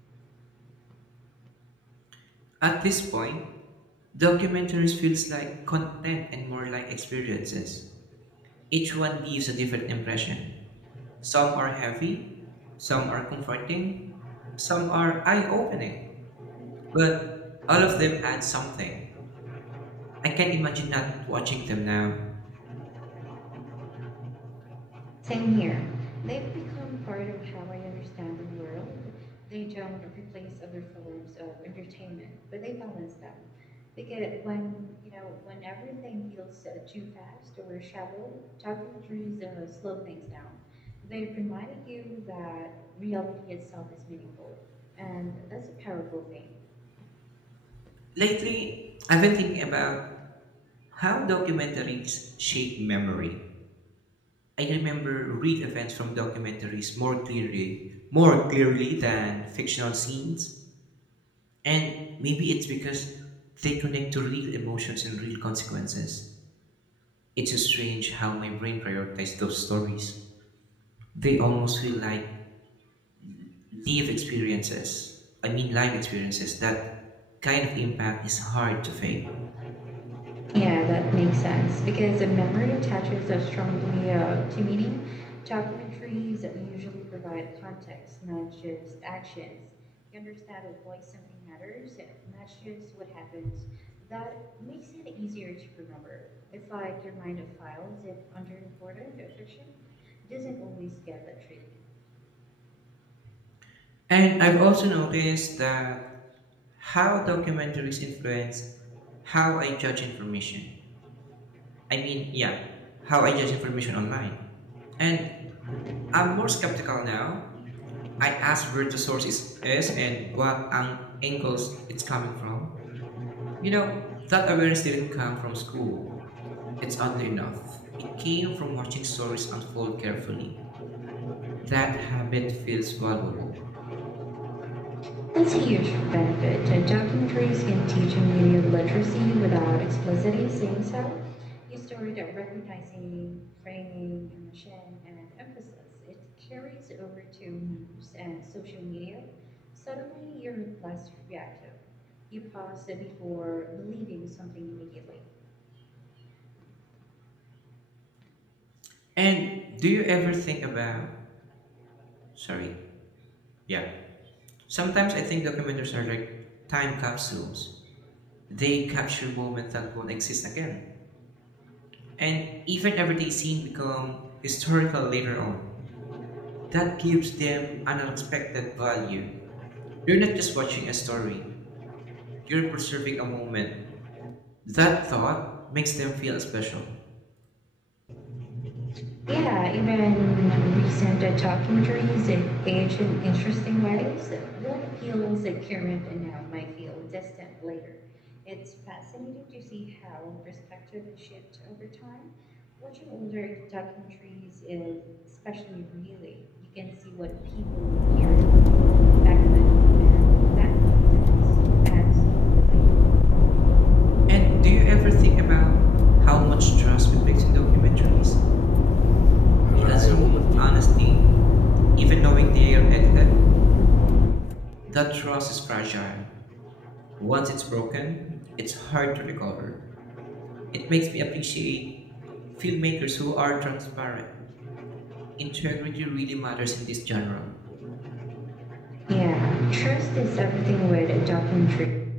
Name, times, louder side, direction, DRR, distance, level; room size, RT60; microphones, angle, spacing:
voice 1, 2.6-3.4 4.1-7.8 8.7-10.5 11.2-12.2 12.8-13.9 14.6-16.0 16.9-17.1 17.7-19.0 20.2-22.2 48.2-48.7 49.1-50.0 50.9-53.4 54.6-57.8 58.1-60.5 61.6-61.9 62.2-63.1 63.6-66.2 67.4-70.1 71.1-72.2 73.2-75.1 75.4-76.7 77.4-79.2 104.1-106.0 106.8-108.6 109.3-110.7 111.9-112.6 113.0-114.3 115.0-115.2 116.1-117.4 118.2-121.0 121.2-121.7 122.1-122.7 123.6-123.9 124.3-126.1 127.0-127.5 128.2-130.5 131.7-133.5 159.2-161.1 162.4-162.7 163.7-163.8 164.7-166.2 166.7-167.7 168.5-170.8 172.2-175.6 176.7-179.3 180.1-181.4 182.5-183.7 184.7-185.4 185.7-186.9 214.3-215.7 216.2-218.3 219.7-221.2 222.0-223.3 224.9-226.3 227.2-228.4 228.7-229.8 230.9-231.8 232.6-234.2 235.4-237.5, right 2 dB, 85° right, 4 dB, 1.7 m, -27 dB
voice 2, 8.1-8.6 10.8-11.3 12.6-12.9 14.0-14.7 16.1-17.0 17.6-18.0 18.6-20.4 21.0-21.1 21.5-21.6 21.9-22.0 22.5-40.5 41.0-44.6 45.0-46.6 47.0-47.1 78.9-89.6 90.1-93.5 94.1-99.8 100.2-101.8 108.8-109.4 110.4-111.9 113.0-113.1 114.7-115.3 115.6-116.5 116.9-118.7 119.0-119.1 119.6-120.4 121.1-124.5 125.2-125.4 125.7-127.2 127.5-132.5 133.0-149.3 149.8-151.8 152.3-155.2 161.8-162.1 166.6-166.7 167.9-168.6 171.1-172.2 174.4-174.7 175.7-177.2 177.7-180.1 180.7-180.8 181.1-182.8 183.1-184.3 188.1-198.0 198.3-202.3 202.8-205.0 205.4-211.4 211.8-212.9 223.4-225.0 226.0-227.3 228.3-229.2 229.5-231.0 231.7-232.8 233.3-233.4 234.0-236.8 237.1-241.9, equal, ahead, 0 dB, 2.0 m, -31 dB
sound 1, 207.3-224.6, left 4 dB, 40° left, 0.3 m, -16 dB
25.0 x 8.7 x 3.3 m, 1.3 s
head